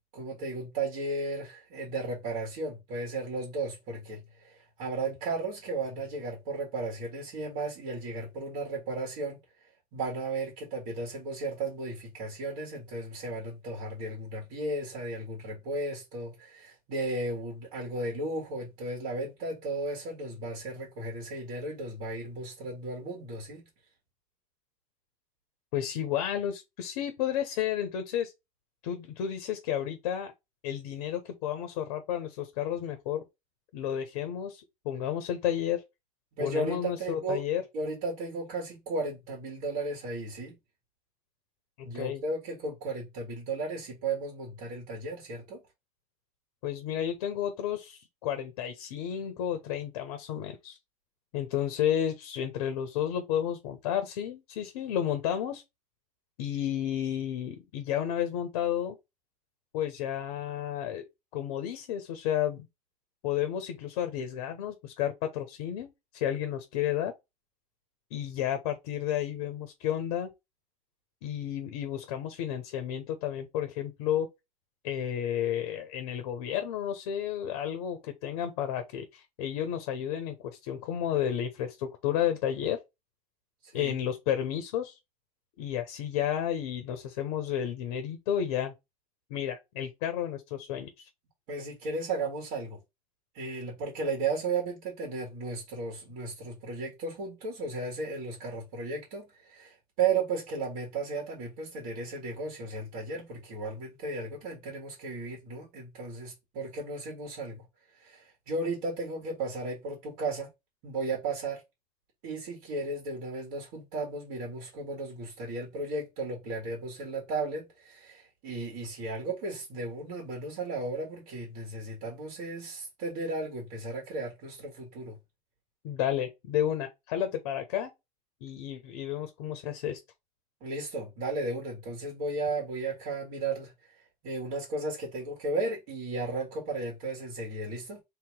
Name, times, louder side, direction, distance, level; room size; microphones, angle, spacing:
voice 1, 0.1-9.4 9.9-23.6 36.4-37.4 37.7-40.5 41.8-45.6 83.6-84.0 91.5-92.8 93.3-107.6 108.0-110.5 110.8-111.6 112.2-125.2 130.6-133.7 134.2-138.0, right 3 dB, 80° right, 1.9 m, -35 dB
voice 2, 25.7-28.3 28.8-30.3 30.6-33.2 33.7-35.8 36.4-37.6 41.9-42.2 46.6-50.8 51.3-55.6 56.4-59.0 59.7-61.1 61.3-62.7 63.2-65.9 66.1-67.1 68.1-70.3 71.2-74.3 74.8-82.8 83.7-85.0 85.6-88.7 89.3-91.1 125.8-127.9 128.4-130.0, left 10 dB, 85° left, 0.8 m, -32 dB
3.3 x 3.0 x 4.7 m
hypercardioid pair, 80°, 19 cm